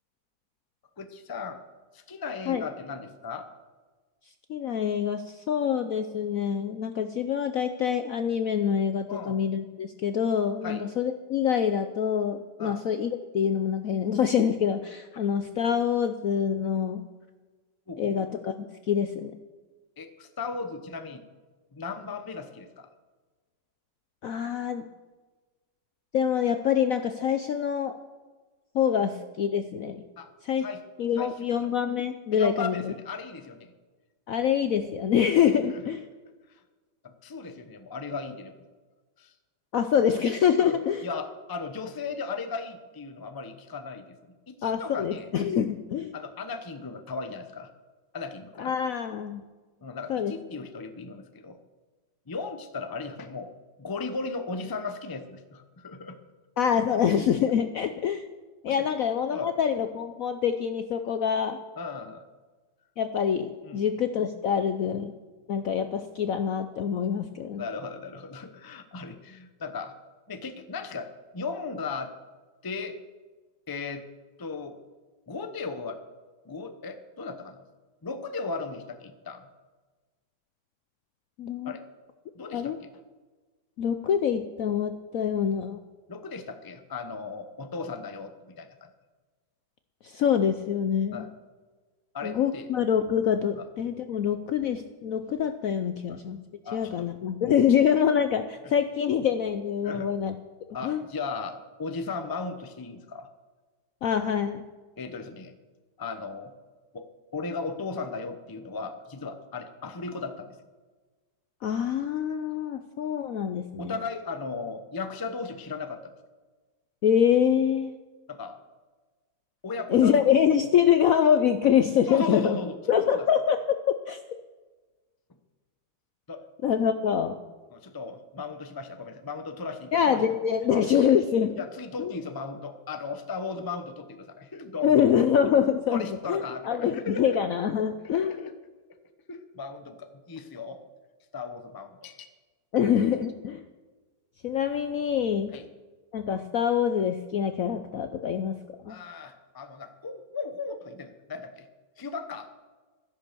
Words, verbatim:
くちさん、好きな映はい。画って何ですか？好きな映画、そうですね。なんか自分は大体アニメの映画とかうん。見るんですけど、なんかはい。それ以外だと、うん。まあそれ以外っていうのもなんか変かもしれないですけど、あの、スター・ウォーズのほうほうほう。映画とか好きですね。え、スター・ウォーズ、ちなみに何番目が好きですか？ああ、でもやっぱりなんか最初の方が好きですね。あ、最、最、最よん、初、よんばんめぐらい4かな。番目ですよね。あれいいですよね。あれいいですよね。にですよね。もうあれがいいってでも。あ、そうですか。うん。いや、あの、女性であれがいいっていうのはあまり聞かないですね。いちあ、とそうですか。かね、あの、アナキン君が可愛いじゃないですか。アナキン君かな。ああ、うん、だからそうです。いちっていう人はよくいるんですけど、よんって言ったらあれですよ。もう、ゴリゴリのおじさんが好きなやつですよ。ああ、そうなんですね。いや、もし、なんか物語うん、の根本的にそこが、うん、やっぱりうん。軸としてある分、なんかやっぱ好きだなって思いますけどね。なるほど、なるほど。あれ、なんか、ね、結局、何かよんがあって、えーっと、ごで終わる、ごえ、どうだったかな？ ろく で終わるんでしたっけ、一旦。あどれどうであれ したっけ？ ろく で一旦終わったような。ろく でしたっけ？あの、お父さんだよ、みたいな感じ。そうですよね。うん。あれっごて、かろくがど、あ、え、でもろくでし、ろくだったような気がします。あ、ちょっと、違うかな。自分もなんか最近見てないんで覚えないけど。あ、じゃあ、おじさんマウントしていいですか？あ、はい。えっとですね、あの、お俺がお父さんだよっていうのは、実はあれ、アフレコだったんですよ。ああ、そうなんですね。お互い、あの、役者同士も知らなかったんですよ。ええなんか、親子え、じゃあ、だと、演じてる側もびっくりしてそうるんだ。そうそうそうそう、そうそうなんですよ。だなるほど。ちょっとマウントしました。ごめんなさい。マウント取らせていいや、ただきます。全然大丈夫ですよ。いや、次取っていいですよ、マウント。あの、スター・ウォーズマウント取ってください。どんどん。これ知っとらかみたいな。あの、いいかな。マウントか、いいっすよ。スター・ウォーズマウント。ちなみに、はい。なんか、スター・ウォーズで好きなキャラクターとかいますか？ああ、あの、な、ポーポーポーとか言ってる。何だっけ？ヒューバッカー。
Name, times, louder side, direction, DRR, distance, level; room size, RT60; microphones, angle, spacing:
voice 1, 1.0-1.6 1.9-3.5 9.1-9.4 10.6-10.8 12.6-12.8 17.9-18.3 20.0-21.2 21.7-22.9 30.2-30.3 30.6-30.8 31.2-31.7 32.3-33.7 35.2-35.3 35.7-35.8 37.0-38.5 39.2-39.3 40.6-40.8 41.0-44.1 44.5-45.3 46.1-47.7 48.1-48.7 49.8-51.6 52.3-53.5 53.8-56.2 58.7-58.9 59.3-59.5 61.8-62.2 63.6-63.9 67.6-69.9 70.3-72.1 72.6-73.0 73.7-74.1 74.4-74.8 75.3-76.0 76.4-77.6 78.0-79.4 81.6-81.8 82.3-82.9 86.1-88.9 91.1-91.3 92.1-92.7 93.5-93.7 96.1-96.2 96.6-97.1 97.4-97.5 98.6-98.7 99.8-100.1 100.7-103.3 105.0-105.5 106.0-106.5 106.9-110.5 113.8-116.1 118.3-118.6 119.6-120.4 122.1-123.3 126.3-126.4 127.7-130.2 131.0-131.2 131.6-135.1 135.9-137.4 138.0-138.5 139.3-140.8 141.3-142.3 145.5-145.6 148.9-151.7 152.0-152.5, left 4 dB, 20° left, 8 dB, 0.6 m, -36 dB
voice 2, 4.5-17.0 18.0-19.3 24.2-24.9 26.1-28.0 28.7-30.0 30.4-30.6 31.0-32.8 34.3-36.0 39.7-41.0 44.6-46.1 48.6-49.4 50.1-50.3 56.6-58.2 58.6-61.6 63.0-65.1 65.5-67.6 81.4-81.7 82.5-82.8 83.8-85.8 90.0-91.3 92.2-96.4 96.7-100.3 100.8-101.0 104.0-104.6 111.6-114.0 117.0-117.9 119.9-122.6 122.9-123.6 124.1-124.2 126.6-127.4 129.9-131.5 132.0-132.1 134.8-138.5 142.7-143.6 144.4-145.5 146.1-148.6 148.9-149.0, left 8 dB, 65° left, 9 dB, 0.8 m, -25 dB
13.5 x 10.5 x 6.8 m, 1.3 s
omnidirectional pair, 2.0 m